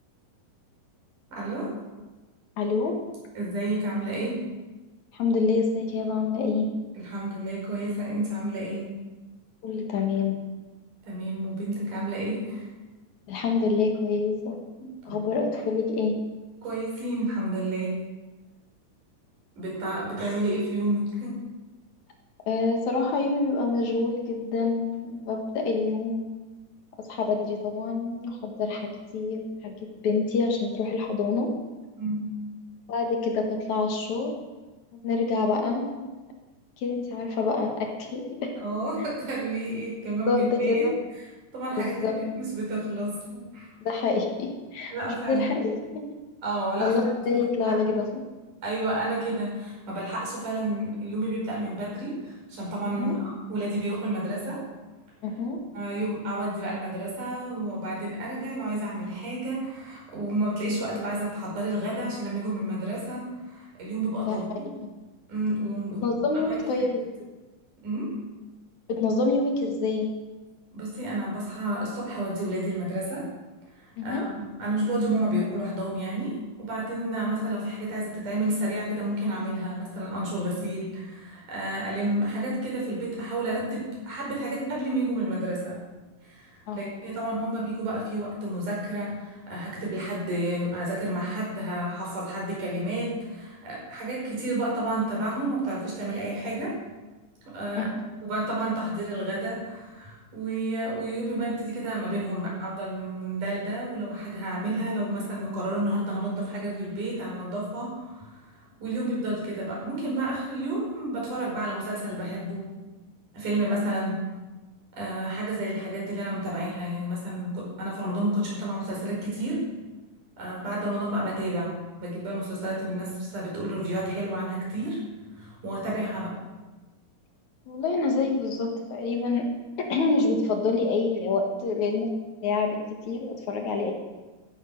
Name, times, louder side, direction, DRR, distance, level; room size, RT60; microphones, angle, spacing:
voice 1, 1.3-1.7 3.3-4.4 7.0-8.9 11.1-12.7 14.8-15.2 16.6-18.0 19.6-21.4 32.0-32.3 38.6-40.9 41.5-43.7 44.9-45.5 46.4-46.9 47.3-47.8 48.6-54.6 55.7-64.7 65.3-66.0 66.3-66.6 67.8-68.1 70.7-73.2 74.0-76.3 76.6-85.8 86.2-96.7 97.4-97.9 98.2-108.4 108.8-112.7 113.3-114.1 115.0-119.6 120.4-125.0 125.3-126.4, right 1 dB, 70° right, -3 dB, 6.6 m, -30 dB
voice 2, 2.6-2.9 5.1-6.7 9.6-10.4 13.3-14.6 15.1-16.2 22.5-26.2 27.0-29.7 30.0-31.5 32.9-34.4 35.0-36.1 36.8-38.5 40.3-41.0 41.7-42.2 43.8-46.0 46.8-48.1 53.0-53.2 55.2-55.6 64.1-64.4 66.0-67.0 68.9-70.1 74.0-74.2 86.7-87.0 97.8-97.9 127.7-129.5 129.8-132.1 132.4-132.8 133.1-133.9, left 4 dB, 65° left, 3 dB, 3.0 m, -26 dB
14.5 x 11.0 x 6.6 m, 1.2 s
omnidirectional pair, 3.8 m